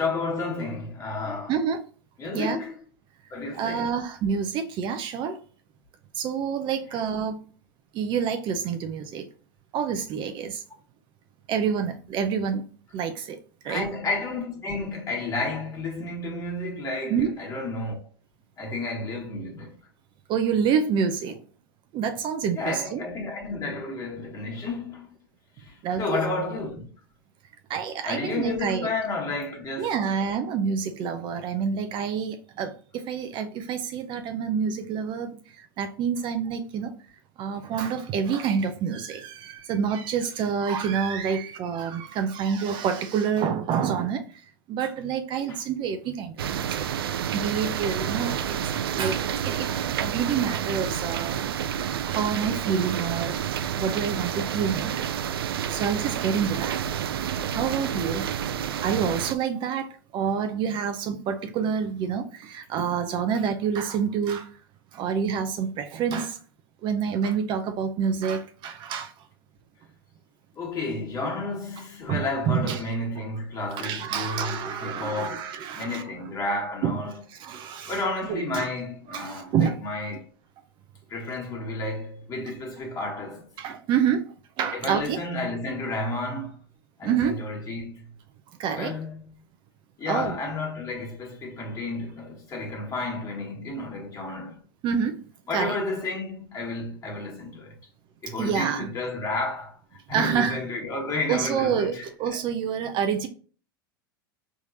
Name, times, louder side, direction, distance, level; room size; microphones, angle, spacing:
voice 1, 0.0-1.6 2.2-2.8 3.3-4.0 13.6-18.0 18.6-19.8 22.5-25.1 25.6-26.9 28.0-30.0 45.5-45.6 70.5-77.2 77.9-80.3 81.1-83.5 84.7-86.6 87.0-88.1 88.7-89.3 90.0-94.6 95.5-97.8 98.2-102.4, left 2 dB, 30° left, 1.9 m, -31 dB
voice 2, 1.5-1.8 2.3-2.6 3.6-5.4 6.1-7.4 7.9-9.3 9.7-10.6 11.5-12.6 12.9-13.4 13.6-13.9 17.1-17.3 20.3-21.4 21.9-23.0 25.8-26.2 27.7-28.9 29.8-36.9 37.4-44.2 44.7-46.9 47.3-48.6 48.9-51.4 52.0-55.1 55.7-56.8 57.5-58.2 58.8-64.5 64.9-66.4 66.8-69.1 72.1-72.8 73.7-76.0 76.8-77.0 77.3-78.7 79.1-79.8 83.6-85.2 87.0-87.4 88.6-88.9 90.1-90.4 94.8-95.3 95.5-95.8 98.4-98.9 100.1-100.6 101.3-101.9 102.2-103.3, right 7 dB, 40° right, 0.7 m, -27 dB
sound 1, 46.4-59.3, right 9 dB, 80° right, 0.4 m, -29 dB
4.6 x 3.5 x 2.7 m
hypercardioid pair, 100°, 12 cm